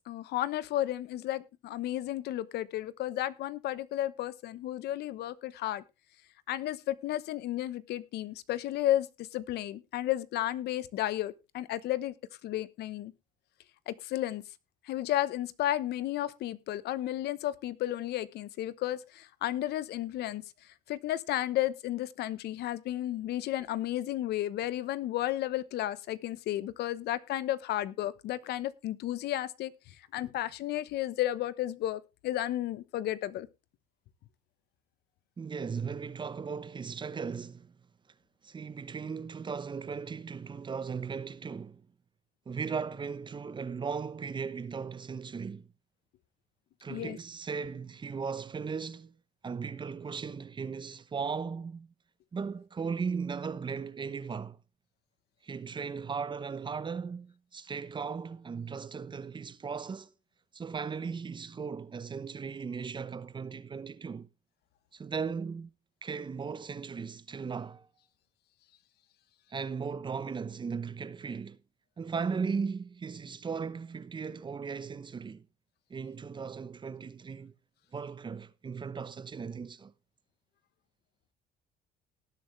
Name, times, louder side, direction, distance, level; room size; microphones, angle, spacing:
voice 1, 0.1-5.8 6.5-12.1 12.4-13.1 13.9-14.4 14.8-20.4 20.9-33.5 46.9-47.2, left 13 dB, 75° left, 1.0 m, -33 dB
voice 2, 35.4-37.7 38.4-41.8 42.5-45.7 46.8-49.1 49.4-51.9 52.3-54.6 55.4-60.1 60.5-64.3 64.9-65.7 66.0-67.9 69.5-71.6 72.0-75.5 75.9-77.5 77.9-79.9, right 5 dB, 30° right, 0.9 m, -37 dB
18.5 x 7.5 x 3.2 m
cardioid pair, 110°, 17 cm